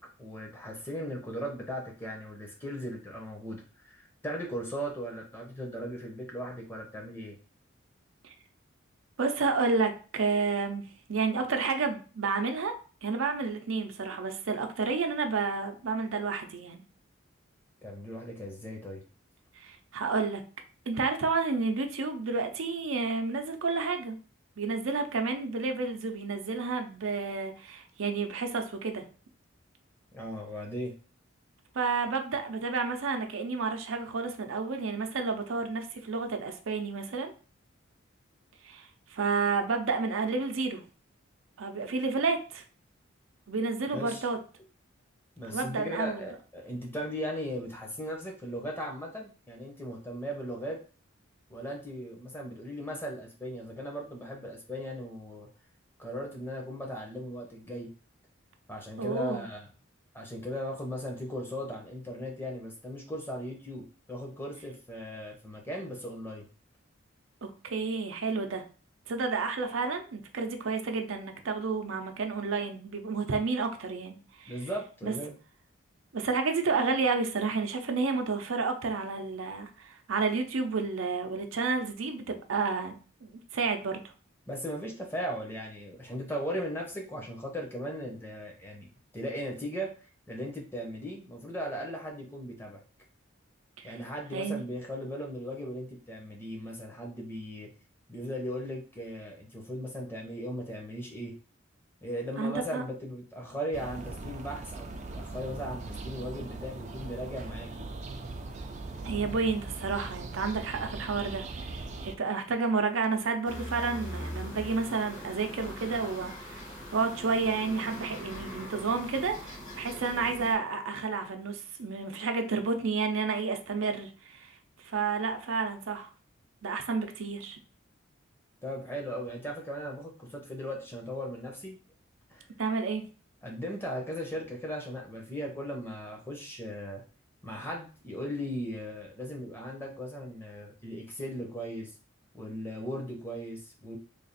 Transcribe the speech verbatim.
وتحسني من القدرات بتاعتك يعني والسكيلز اللي بتبقى موجودة؟ بتاخدي كورسات ولا بتقعدي تتدربي في البيت لوحدك ولا بتعملي ايه؟ بص هقولك آم، يعني اكتر حاجة بعملها، يعني انا بعمل الاتنين بصراحة، بس الاكترية ان انا ب... بعمل ده لوحدي يعني. بتعملي لوحدك ازاي طيب؟ هقولك، انت عارف طبعا ان اليوتيوب دلوقتي آه، منزل كل حاجة، بينزلها كمان بليفلز، وبينزلها ب يعني بحصص وكده. اه وبعدين؟ فببدأ بتابع مثلا، انا كأني معرفش حاجة خالص من الاول، يعني مثلا لو بطور نفسي في لغة الاسباني مثلا، فببدأ من ليفل زيرو. بيبقى في ليفلات، وبينزلوا ماشي. بارتات. بس انت فببدأ كده الاول. انت بتاخدي يعني بتحسني نفسك في اللغات عامة، يعني انت مهتمة باللغات ولا انت مثلا بتقولي لي مثلا الاسباني؟ اذا كان انا برضه بحب الاسباني يعني، وقررت ان انا اكون بتعلمه الوقت الجاي، فعشان كده اوه. عشان كده باخد مثلا في كورسات على الانترنت يعني، بس ده مش كورس على اليوتيوب، باخد كورس في في مكان بس اونلاين. اوكي، حلو ده. تصدق ده احلى فعلا، الفكرة دي كويسة جدا انك تاخده مع مكان اونلاين، بيبقوا مهتمين اكتر يعني. بالظبط بس غير. بس الحاجات دي تبقى غالية قوي الصراحة، يعني شايفة ان هي متوفرة اكتر على ال على اليوتيوب وال والتشانلز دي بتبقى بتساعد برضو. بس مفيش تفاعل يعني، عشان تطوري من نفسك وعشان خاطر كمان إنت يعني تلاقي نتيجة للي انت بتعمليه، المفروض على الاقل حد يكون بيتابعك، يعني حد مثلا يعني بيخلي باله من الواجب اللي انت بتعمليه، مثلا حد بي بيفضل يقول لك آه، انت المفروض مثلا تعملي ايه وما تعمليش ايه. إيه، لما عندك مثلا حق. بتبقي بتأخري عن تسليم بحث او بتتأخري مثلا عن تسليم الواجب بتاعك، بيكون بيراجع معاكي. هي بوينت الصراحة، انت عندك حق في الحوار ده، هي بتبقى محتاجة مراجعة. انا ساعات برضو فعلا لما باجي مثلا اذاكر وكده واقعد شوية، يعني حبة حق- يعني انتظام كده، بحس ان انا عايزة أ- اخلع في النص، م- مفيش حاجة تربطني يعني ان انا ايه استمر. فلا فعلا صح، ده احسن بكتير. طب حلو قوي. انت عارفه كمان انا باخد كورسات في دلوقتي عشان اطور من نفسي. بتعمل ايه؟ قدمت على كذا شركه كده عشان اقبل فيها، كل ما اخش آه، مع حد يقول لي آه، لازم يبقى عندك مثلا آه، الاكسل كويس والوورد كويس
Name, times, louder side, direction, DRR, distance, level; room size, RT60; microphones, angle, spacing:
voice 1, 0.2-7.3 17.8-19.0 30.1-30.9 43.9-44.2 45.4-50.8 51.5-55.5 56.0-57.9 58.7-59.7 60.1-66.5 74.5-75.3 84.5-88.9 89.1-89.9 90.3-92.8 93.8-97.7 98.1-101.3 102.0-107.9 128.6-131.8 132.3-132.5 133.4-137.0 137.4-141.9 142.3-144.0, equal, 10° left, 0 dB, 0.8 m, -37 dB
voice 2, 9.2-12.7 13.0-16.8 19.6-20.4 20.9-24.2 24.6-29.0 31.7-37.3 38.6-40.8 41.6-42.6 43.5-44.4 45.5-46.3 59.0-59.4 67.4-68.6 69.1-74.5 75.0-75.1 76.1-84.0 93.8-94.0 94.3-94.6 102.4-102.8 109.0-111.8 112.0-116.6 116.9-126.1 126.6-127.6 132.6-133.0, right 4 dB, 90° right, 5 dB, 0.6 m, -30 dB
sound 1, 103.7-112.1, right 3 dB, 35° right, 0.4 m, -40 dB
sound 2, 113.4-120.5, equal, 40° left, 1.5 m, -41 dB
3.3 x 2.4 x 4.0 m, 0.38 s
head